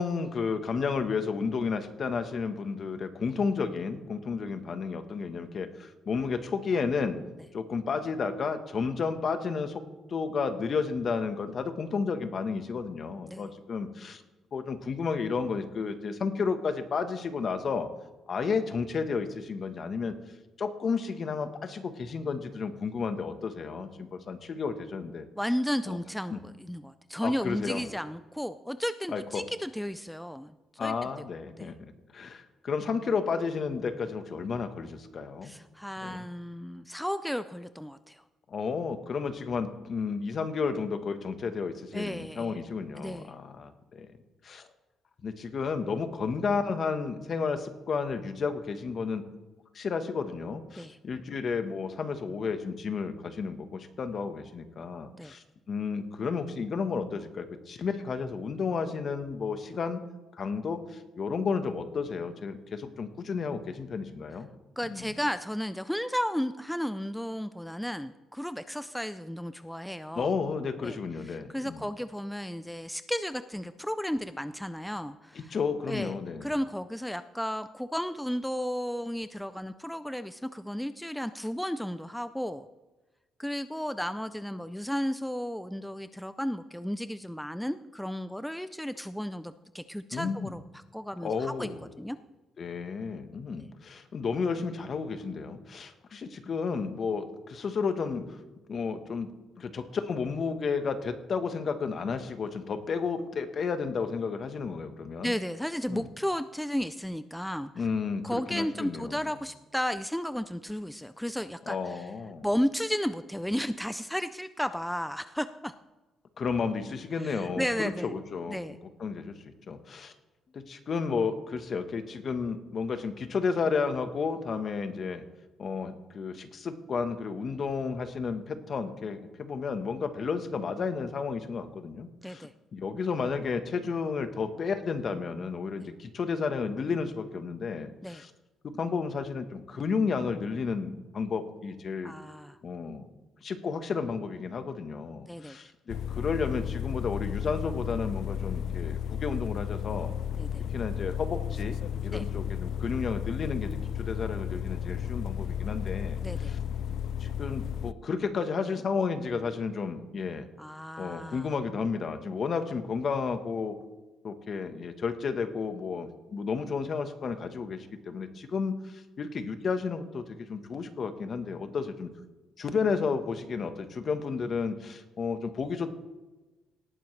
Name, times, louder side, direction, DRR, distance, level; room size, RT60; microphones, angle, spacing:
voice 1, 0.0-7.2 7.5-14.2 14.5-17.9 18.3-20.1 20.6-25.3 25.9-26.0 26.3-26.4 27.2-27.8 29.1-29.4 30.8-35.5 36.0-36.2 38.5-44.1 44.4-44.7 45.2-49.2 49.7-60.0 60.4-64.5 64.9-65.1 70.1-71.8 75.3-76.5 90.1-90.5 91.2-91.8 92.6-98.4 98.7-99.3 99.6-105.3 105.9-106.1 107.8-109.3 111.7-112.5 116.4-119.4 119.7-120.1 120.5-125.2 125.6-138.3 138.6-142.1 142.6-143.1 143.4-150.1 150.7-156.6 157.2-160.5 161.0-163.8 164.2-172.1 172.6-175.9, left 5 dB, 50° left, 9 dB, 1.3 m, -32 dB
voice 2, 25.4-30.5 30.8-30.9 31.6-31.7 35.4-38.2 41.9-42.6 43.0-43.3 50.8-51.0 55.1-55.3 64.8-70.3 70.8-71.0 71.3-75.5 75.9-76.1 76.4-82.6 83.4-90.6 90.9-91.7 92.0-92.2 105.2-107.9 108.2-112.1 112.4-115.7 117.2-118.1 118.5-118.8 132.2-132.5 138.0-138.3 142.0-142.6 145.3-145.6 150.4-150.5 152.1-152.3 156.2-156.6 160.6-161.5, equal, 5° left, 12 dB, 0.4 m, -33 dB
sound 1, 145.9-157.9, left 9 dB, 70° left, 0.3 m, -33 dB
18.0 x 9.0 x 3.3 m, 1.1 s
cardioid pair, 90°, 0 cm